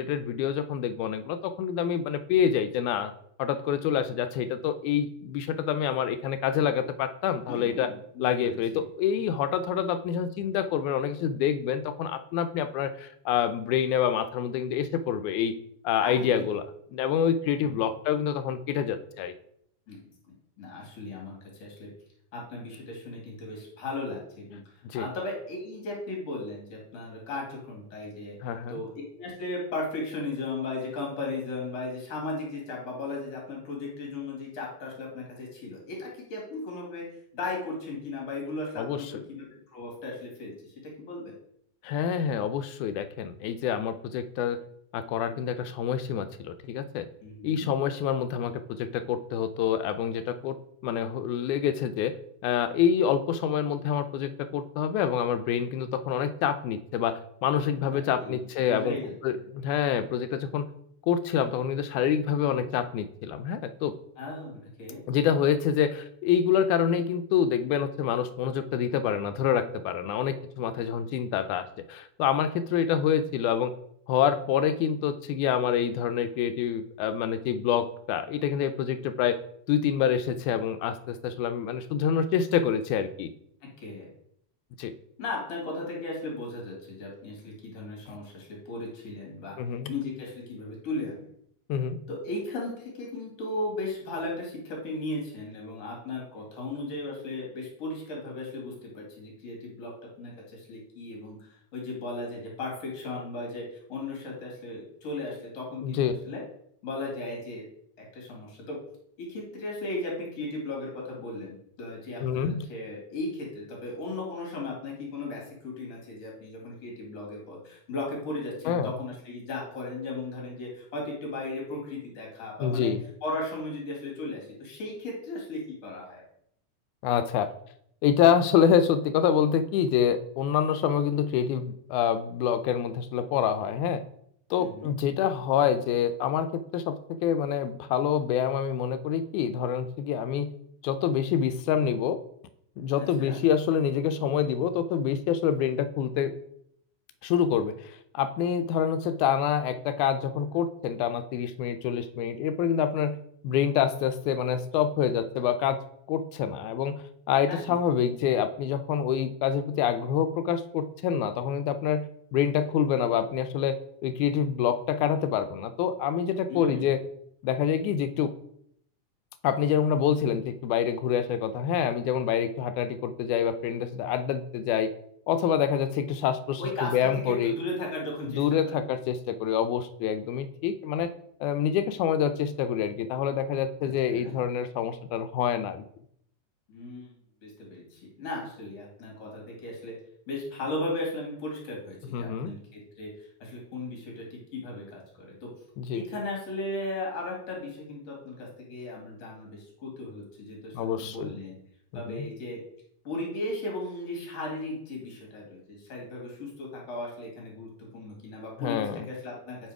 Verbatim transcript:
Related video যখন দেখব অনেকগুলো তখন কিন্তু আমি মানে পেয়ে যাই যে না হঠাৎ করে চলে আসে যে আচ্ছা এটা তো এই বিষয়টা তো আমি আমার এখানে কাজে লাগাতে পারতাম। তাহলে হুম, এটা হুম। বুঝতে লাগিয়ে ফেলি। পেরেছি। তো এই হঠাৎ, হঠাৎ আপনি যখন চিন্তা করবেন, অনেক কিছু দেখবেন তখন আপনা আপনি আপনার আ ব্রেইন এ বা মাথার মধ্যে কিন্তু এসে পড়বে এই আ আইডিয়া আইডিয়া গুলা। গুলো। এবং ওই ক্রিয়েটিভ ব্লক টাও কিন্তু তখন কেটে যাচ্ছে আরকি। বুঝতে না আসলেই আমার কাছে আসলে আপনার বিষয়টা শুনে কিন্তু বেশ ভালো লাগছে এবং জি। আ তবে এই যে আপনি বললেন যে আপনার কার্যক্রমটা এই যে হ্যাঁ, তো হ্যাঁ। এখানে আসলে পারফেকশনিজম বা এই যে কম্পারিজন বা এই যে সামাজিক যে চাপ বা বলা যায় যে আপনার প্রজেক্টের জন্য যে চাপটা আসলে আপনার কাছে ছিল, এটাকে কি আপনি কোনভাবে দায়ী করছেন কিনা বা এগুলো আসলে আপনার উপর অবশ্যই। কিভাবে প্রভাবটা আসলে ফেলছে সেটা কি বলবেন? হ্যাঁ, হ্যাঁ, অবশ্যই দেখেন এই যে আমার প্রজেক্টটা আ করার কিন্তু একটা সময়সীমা ছিল। ঠিক আছে? হুম, এই হুম। সময়সীমার মধ্যে আমাকে প্রজেক্টটা করতে হতো এবং যেটা কোর মানে হ লেগেছে যে আ এই অল্প সময়ের মধ্যে আমার প্রজেক্টটা করতে হবে এবং আমার ব্রেইন কিন্তু তখন অনেক চাপ নিচ্ছে বা মানসিকভাবে চাপ আসলেই নিচ্ছে এবং বোঝাই প্র যাচ্ছে। হ্যাঁ, প্রজেক্টটা যখন করছিলাম তখন কিন্তু শারীরিকভাবেও অনেক চাপ নিচ্ছিলাম। হ্যাঁ? তো আ ওকে। যেটা হয়েছে যে এইগুলার কারণেই কিন্তু দেখবেন হচ্ছে মানুষ মনোযোগটা দিতে পারে না, ধরে রাখতে পারে না। অনেক কিছু মাথায় যখন চিন্তাটা আসে। তো আমার ক্ষেত্রেও এটা হয়েছিল এবং হওয়ার পরে কিন্তু হচ্ছে গিয়ে আমার এই ধরনের ক্রিয়েটিভ আ মানে যে ব্লকটা এটা কিন্তু এই প্রজেক্টে প্রায় দুই তিন বার এসেছে এবং আস্তে, আস্তে আসলে আমি মানে শুধরানোর চেষ্টা করেছি আরকি। ওকে। জি। না, আপনার কথা থেকে আসলে বোঝা যাচ্ছে যে আপনি আসলে কি ধরনের সমস্যা আসলে পড়েছিলেন বা হু, হু, নিজেকে আসলে কিভাবে তুলে আনবেন। হু, হু। তো এইখান থেকে কিন্তু বেশ ভালো একটা শিক্ষা আপনি নিয়েছেন এবং আপনার কথা অনুযায়ী আসলে বেশ পরিষ্কারভাবে আসলে বুঝতে পারছি যে ক্রিয়েটিভ ব্লকটা আপনার কাছে আসলে কি এবং ওই যে বলা যায় যে পারফেকশন বা ওই যে অন্যের সাথে আসলে চলে আসলে তখন জি। কিন্তু আসলে বলা যায় যে একটা সমস্যা। তো এক্ষেত্রে আসলে এই যে আপনি ক্রিয়েটিভ ব্লক এর কথা বললেন, তো যে হু, হু। আপনার হচ্ছে এই ক্ষেত্রে তবে অন্য কোনো সময় আপনার কি কোনো বেসিক রুটিন আছে যে আপনি যখন ক্রিয়েটিভ ব্লগ এ প ব্লকে পড়ে যাচ্ছেন হ্যাঁ, তখন আসলে যা করেন যেমন ধরেন যে হয়তো একটু বাইরে প্রকৃতি দেখা বা জি। মানে পড়ার সময় যদি আসলে চলে আসি, তো সেই ক্ষেত্রে আসলে কি করা হয়? আচ্ছা। এইটা আসলে সত্যি কথা বলতে কি যে, অন্যান্য সময় কিন্তু ক্রিয়েটিভ আ ব্লক এর মধ্যে আসলে পড়া হয়, হ্যাঁ? তো হুম, হুম। যেটা হয় যে, আমার ক্ষেত্রে সবথেকে মানে ভালো ব্যায়াম আমি মনে করি কি, ধরেন হচ্ছে গিয়ে আমি যত বেশি বিশ্রাম নিবো, যত আচ্ছা। বেশি আসলে নিজেকে সময় দিব, তত বেশি আসলে ব্রেইনটা খুলতে শুরু করবে। আপনি ধরেন হচ্ছে টানা একটা কাজ যখন করছেন, টানা ত্রিশ মিনিট, চল্লিশ মিনিট, এরপরে কিন্তু আপনার ব্রেইনটা আস্তে, আস্তে মানে স্টপ হয়ে যাচ্ছে বা কাজ করছে না এবং আ এটা হ্যাঁ, হ্যাঁ। স্বাভাবিক যে আপনি যখন ওই কাজের প্রতি আগ্রহ প্রকাশ করছেন না, তখন কিন্তু আপনার ব্রেইনটা খুলবে না বা আপনি আসলে ওই ক্রিয়েটিভ ব্লকটা কাটাতে পারবেন না। তো আমি যেটা করি হুম। যে, দেখা যায় কি যে একটু আপনি যেরকমটা বলছিলেন যে একটু বাইরে ঘুরে আসার কথা। হ্যাঁ, আমি যেমন বাইরে একটু হাঁটাহাঁটি করতে যাই বা ফ্রেন্ডদের সাথে আড্ডা দিতে যাই অথবা দেখা যাচ্ছে একটু ওই শ্বাস-প্রশ্বাসের কাজটা ব্যায়াম থেকে একটু করি। দূরে থাকার যখন চেষ্টা দূরে করেন। থাকার চেষ্টা করি অবশ্যই, একদমই ঠিক। মানে আ নিজেকে সময় দেওয়ার চেষ্টা করি আরকি। তাহলে দেখা যাচ্ছে যে এই আচ্ছা। ধরনের সমস্যাটা আর হয় না আরকি। হুম, বুঝতে পেরেছি। না আসলেই আপনার কথা থেকে আসলে বেশ ভালোভাবে আসলে আমি পরিষ্কার হয়েছি হু, যে হু। আপনার ক্ষেত্রে আসলে কোন বিষয়টা ঠিক কিভাবে কাজ করে। তো জি, এখানে আসলে আরো একটা বিষয় কিন্তু আপনার কাছ থেকে আমার জানার বেশ কৌতূহল হচ্ছে। যেহেতু আসলে আপনি অবশ্যই। বললেন, হু, তবে হু। এই যে পরিবেশ এবং যে শারীরিক যে বিষয়টা রয়েছে, শারীরিকভাবে সুস্থ থাকাও আসলে এখানে গুরুত্বপূর্ণ কিনা বা হ্যাঁ। পরিবেশটাকে আসলে আপনার কাছে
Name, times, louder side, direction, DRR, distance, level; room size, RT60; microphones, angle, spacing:
voice 1, 0.0-3.1 3.4-7.9 8.2-15.5 15.8-16.6 16.9-19.3 24.8-25.1 28.4-28.8 38.8-39.0 41.8-44.6 44.9-47.1 47.4-50.6 50.8-52.1 52.4-59.0 59.2-60.7 61.1-64.0 65.1-73.7 74.1-79.4 79.7-83.3 84.8-84.9 89.6-89.9 91.7-92.0 105.8-106.1 112.2-112.7 118.7-118.9 122.6-123.0 127.0-127.5 128.0-134.0 134.5-140.5 140.8-142.2 142.8-146.3 147.2-153.2 153.4-155.8 156.1-162.1 162.3-163.8 164.0-167.0 167.4-168.3 169.4-174.9 175.3-177.6 178.4-181.1 181.4-185.8 192.1-192.5 195.8-196.0 200.7-201.4 201.9-202.3 208.6-209.1, left 8 dB, 85° left, 11 dB, 2.0 m, -27 dB
voice 2, 7.5-8.8 16.0-16.3 17.6-17.8 19.9-21.9 22.3-24.6 24.9-28.4 28.7-28.9 29.2-37.0 37.3-41.3 47.2-47.7 57.9-59.1 64.2-65.0 83.8-84.1 85.2-89.5 89.9-91.3 92.1-99.9 100.2-106.4 106.8-107.6 108.0-108.8 109.2-122.9 123.2-126.2 134.6-134.9 143.0-143.4 157.5-157.8 166.5-166.9 176.6-178.8 183.8-184.4 186.7-189.9 190.3-193.1 193.4-195.5 195.9-201.6 201.9-202.6 203.0-209.6, left 2 dB, 60° left, -1 dB, 3.2 m, -36 dB
8.0 x 4.1 x 4.7 m, 0.69 s
omnidirectional pair, 3.4 m